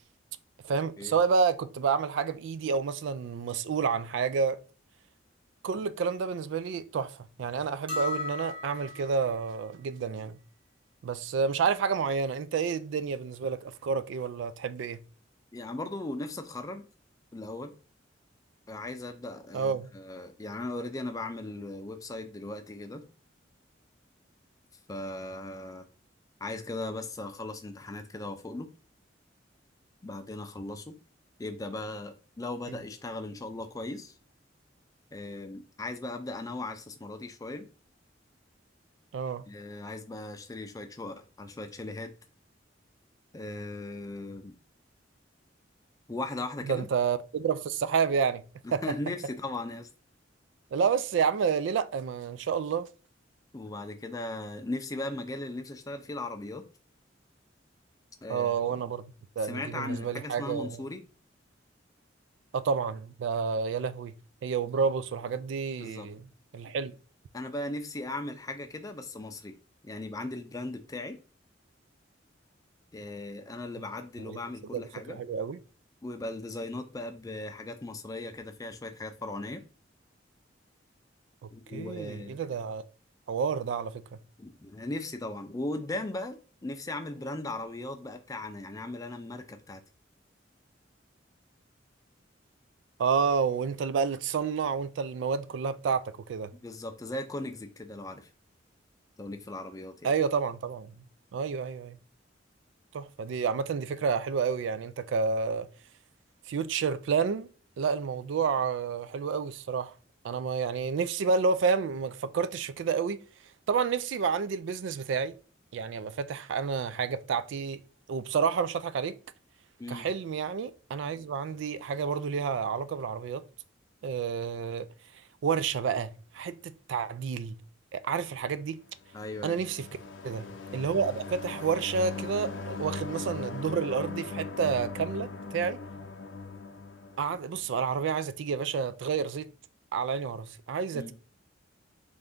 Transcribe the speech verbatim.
فاهم؟ سواء بقى كنت بعمل حاجة بإيدي أو مثلا مسؤول عن حاجة. كل الكلام ده بالنسبة لي تحفة، يعني أنا أحب أوي إن أنا أعمل كده جدا يعني. بس مش عارف حاجة معينة، أنت إيه الدنيا بالنسبة لك؟ أفكارك إيه ولا تحب إيه؟ يعني برضو نفسي اتخرج الاول. عايز ابدا آه، أه. آه، يعني انا اوريدي انا بعمل ويب سايت دلوقتي كده. ف عايز كده بس اخلص امتحانات كده وافوق له، بعدين اخلصه يبدا بقى لو بدا يشتغل ان شاء الله كويس. آه، عايز بقى ابدا انوع استثماراتي شويه. أه. آه، عايز بقى اشتري شويه شقق على شويه شاليهات. آه، واحده واحده ده أنت كده. بتضرب في السحاب يعني. نفسي طبعا يا اسطى. لا بس يا عم ليه لأ، ما إن شاء الله. وبعد كده نفسي بقى المجال اللي نفسي اشتغل فيه العربيات. أه آه، وأنا برضه يعني دي سمعت عن بالنسبة لي حاجة اسمها حاجة. منصوري. اه طبعا ده، يا لهوي هي وبرابوس والحاجات دي. بالظبط. الحلم. انا بقى نفسي اعمل حاجة كده بس مصري، يعني يبقى عندي البراند بتاعي. آه، انا اللي بعدل وبعمل تصدق كل ده فكرة حاجة. حلوة قوي. ويبقى الديزاينات بقى بحاجات مصرية كده، فيها شوية حاجات فرعونية. اوكي. ايه ده ده حوار ده على فكرة. ونفسي طبعا وقدام بقى نفسي اعمل براند عربيات بقى بتاعنا، يعني اعمل انا الماركة بتاعتي. اه وانت اللي بقى اللي تصنع، وانت المواد كلها بتاعتك وكده. بالظبط زي كونيكزك كده لو عارف، لو ليك في العربيات يعني. ايوه طبعا طبعا. ايوه ايوه ايوه. تحفة دي عامة، دي فكرة حلوة قوي يعني. انت ك فيوتشر بلان، لا الموضوع آه، حلو قوي الصراحة. انا ما يعني نفسي بقى اللي هو فاهم، ما فكرتش في كده قوي. طبعا نفسي يبقى عندي البيزنس بتاعي، يعني ابقى فاتح انا حاجة بتاعتي. وبصراحة مش هضحك عليك، امم. كحلم يعني انا عايز يبقى عندي حاجة برضو ليها علاقة بالعربيات. أه ورشة بقى، حتة تعديل، عارف الحاجات دي. ايوه انا ايوه. نفسي في كده، اللي هو ابقى فاتح ورشة كده، واخد مثلا الدور الارضي في حتة كاملة بتاعي. قعد بص بقى، العربية عايزة تيجي يا باشا تغير زيت، على عيني وراسي. عايزة مم.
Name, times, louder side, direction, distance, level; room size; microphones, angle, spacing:
voice 1, 0.6-4.6 5.6-10.4 11.0-15.0 19.5-19.9 39.1-39.4 46.6-48.4 48.7-48.8 50.7-52.9 58.3-60.8 62.5-64.1 64.4-66.2 66.5-66.9 74.2-74.4 74.7-75.6 81.4-82.8 83.3-84.0 93.0-96.5 100.0-100.9 101.3-102.0 102.9-105.7 106.5-107.5 107.8-109.9 110.2-113.2 113.7-115.3 115.7-117.8 118.1-119.2 119.9-123.4 124.0-124.9 125.4-127.6 127.9-128.8 129.4-129.9 130.2-130.5 130.7-135.8 137.2-139.5 139.9-141.1, right 6 dB, 75° right, 0.3 m, -29 dB
sound 1, 7.9-9.2, left 4 dB, 30° right, 1.0 m, -35 dB
voice 2, 15.5-16.8 17.3-17.7 18.7-23.0 24.9-25.9 26.4-28.7 30.0-31.0 31.4-34.2 35.1-37.7 39.5-42.1 43.3-44.5 46.1-46.9 48.6-49.9 53.5-56.6 58.2-58.8 59.4-61.0 65.8-66.1 67.3-69.5 69.8-71.2 72.9-75.2 76.0-79.6 81.5-82.4 84.4-89.8 96.6-98.3 99.2-100.1 119.8-120.1 129.1-129.6 140.9-141.1, left 2 dB, 20° left, 0.4 m, -38 dB
sound 2, 129.1-137.8, left 4 dB, 75° left, 0.6 m, -40 dB
3.4 x 2.6 x 3.5 m
head